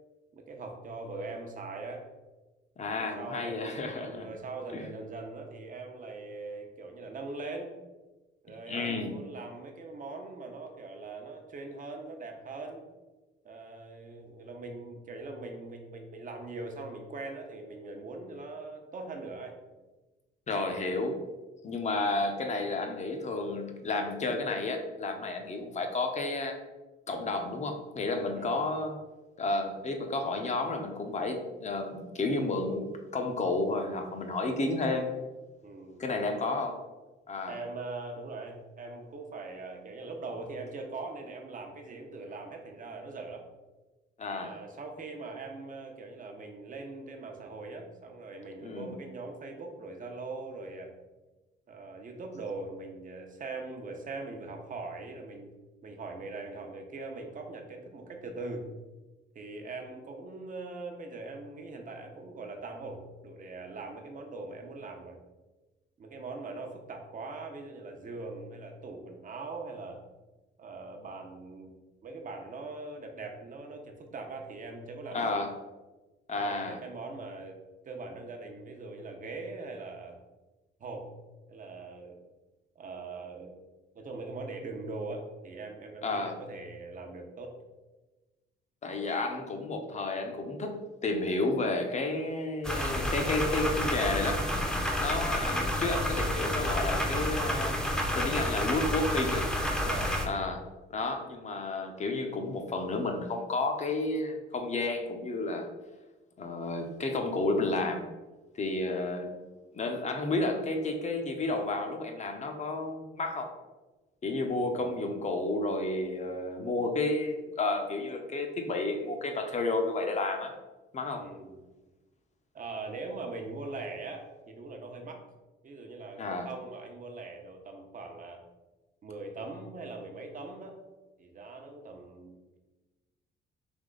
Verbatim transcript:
mấy cái hộp cho vợ em xài á. À sau, hay vậy. Rồi sau dần dần dần đó thì em lại kiểu như là nâng lên, rồi ừ. em muốn làm mấy cái món mà nó kiểu là nó trend hơn, nó đẹp hơn. À, là mình kiểu như là mình mình mình mình làm nhiều xong mình quen đó thì mình lại muốn cho nó tốt hơn nữa anh. Rồi hiểu. Nhưng mà cái này là anh nghĩ thường làm chơi cái này á, làm này anh nghĩ cũng phải có cái cộng đồng đúng không? Nghĩ là mình có uh, nếu mà có hội nhóm là mình cũng phải uh, kiểu như mượn công cụ rồi hoặc mình hỏi ý kiến thêm. Ừ. Cái này em có không? À. Em đúng rồi anh, em cũng phải kiểu như lúc đầu thì em chưa có nên em làm cái gì cũng tự làm hết, thành ra là nó dở lắm. À. À, sau khi mà em kiểu như là mình lên trên mạng xã hội á, xong rồi mình ừ. vô một cái nhóm Facebook rồi Zalo rồi uh, YouTube đồ, mình xem vừa xem mình vừa học hỏi, rồi mình mình hỏi người này mình hỏi người kia, mình cóp nhặt kiến thức một cách từ từ. Thì em cũng uh, bây giờ em nghĩ hiện tại cũng gọi là tạm ổn đủ để làm mấy cái món đồ mà em muốn làm rồi. Mấy cái món mà nó phức tạp quá, ví dụ như là giường hay là tủ quần áo hay là uh, bàn, mấy cái bàn nó đẹp đẹp, nó nó kiểu phức tạp á thì em chưa có làm. À. À. Cái món mà cơ bản trong gia đình, ví dụ như là ghế hay là hộp hay là uh, nói chung mấy cái món để đựng đồ á thì em em, em à. có thể làm được tốt. Tại vì anh cũng một thời anh cũng thích tìm hiểu về cái cái cái cái, cái nghề này lắm. Nó chứ anh có tìm hiểu nó gọi là cái tiếng Anh là woodworking. À, đó, nhưng mà kiểu như cũng một phần nữa mình không có cái không gian cũng như là uh, cái công cụ để mình làm thì uh, nên anh không biết là cái cái cái chi phí đầu vào lúc em làm nó có mắc không? Chỉ như mua công dụng cụ rồi uh, mua cái uh, kiểu như cái thiết bị, mua cái material như vậy để làm á, mắc không? À, nếu mà mình mua lẻ á thì đúng là nó hơi mắc. Ví dụ như là à. không mà anh mua lẻ rồi tầm khoảng là mười tấm hay là mười mấy tấm đó thì giá nó tầm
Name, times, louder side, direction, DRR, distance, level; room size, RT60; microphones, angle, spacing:
voice 1, 0.3-2.1 2.9-3.7 4.0-7.7 8.4-12.8 13.4-19.6 25.1-25.3 28.2-28.6 35.6-36.5 37.4-43.5 44.3-50.9 51.7-55.5 55.8-58.7 59.3-65.2 66.0-70.0 70.6-75.4 76.4-77.6 77.8-80.2 80.8-81.1 81.5-82.2 82.8-83.6 83.9-87.6 94.7-95.0 99.7-100.2 114.6-114.9 121.2-121.6 122.5-125.2 125.6-128.4 129.0-130.7 131.2-132.6, right 3 dB, 40° right, 3 dB, 0.8 m, -41 dB
voice 2, 2.8-4.3 4.7-4.9 8.7-9.1 20.5-21.2 21.6-26.6 27.1-29.0 29.4-35.1 36.0-36.8 37.3-37.6 44.2-44.6 48.6-48.9 75.1-75.5 76.3-76.8 86.0-86.3 88.8-94.4 95.0-97.8 98.1-99.5 100.2-100.6 100.9-105.7 106.4-108.1 108.6-109.3 109.7-113.5 114.2-120.5 120.9-121.2 126.2-126.5, left 2 dB, 35° left, 4 dB, 0.7 m, -31 dB
sound 1, 92.6-100.3, equal, 5° left, 0.7 m, -30 dB
3.5 x 3.1 x 3.8 m, 1.2 s
cardioid pair, 90°, 20 cm